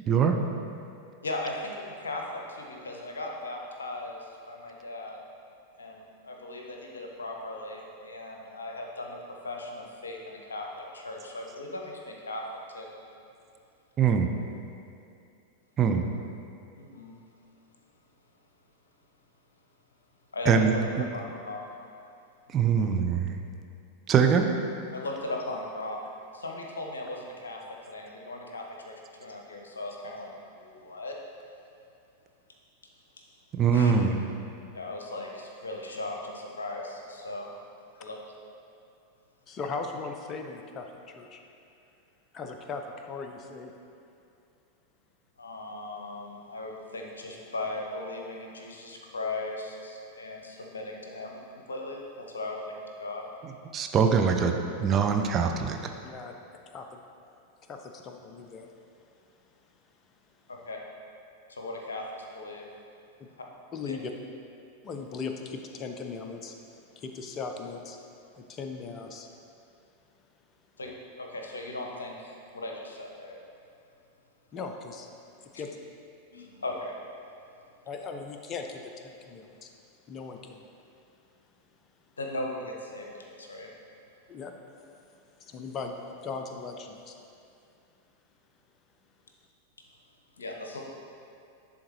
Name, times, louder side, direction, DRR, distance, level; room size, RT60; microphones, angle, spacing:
voice 1, 1.2-1.8 2.0-5.2 5.8-9.2 9.4-12.4 12.7-12.9 16.8-17.2 20.3-20.8 21.1-21.6 22.5-22.8 24.9-26.0 26.3-27.6 27.9-31.2 33.7-33.9 34.7-37.5 37.9-38.2 45.4-51.4 51.7-53.2 60.5-60.8 61.5-62.7 63.8-64.0 70.8-70.9 71.2-73.4 75.5-75.6 76.3-77.0 82.2-83.7 90.4-90.8, left 2 dB, 70° left, 1 dB, 0.8 m, -38 dB
voice 2, 20.5-21.1 22.5-23.4 24.1-24.5 33.6-34.3 53.7-54.5 54.8-55.8, right 6 dB, 25° right, 4 dB, 0.5 m, -23 dB
voice 3, 39.5-41.4 42.3-43.7 56.0-56.3 56.7-57.0 57.7-58.7 63.2-63.3 63.7-64.1 64.8-66.6 67.0-68.0 68.4-69.3 74.5-75.1 75.4-75.8 77.9-79.7 80.1-80.7 84.3-84.5 85.4-86.0 86.2-87.2, left 4 dB, 30° left, 4 dB, 0.6 m, -38 dB
10.5 x 3.8 x 3.1 m, 2.6 s
figure-of-eight pair, 90°, 0 cm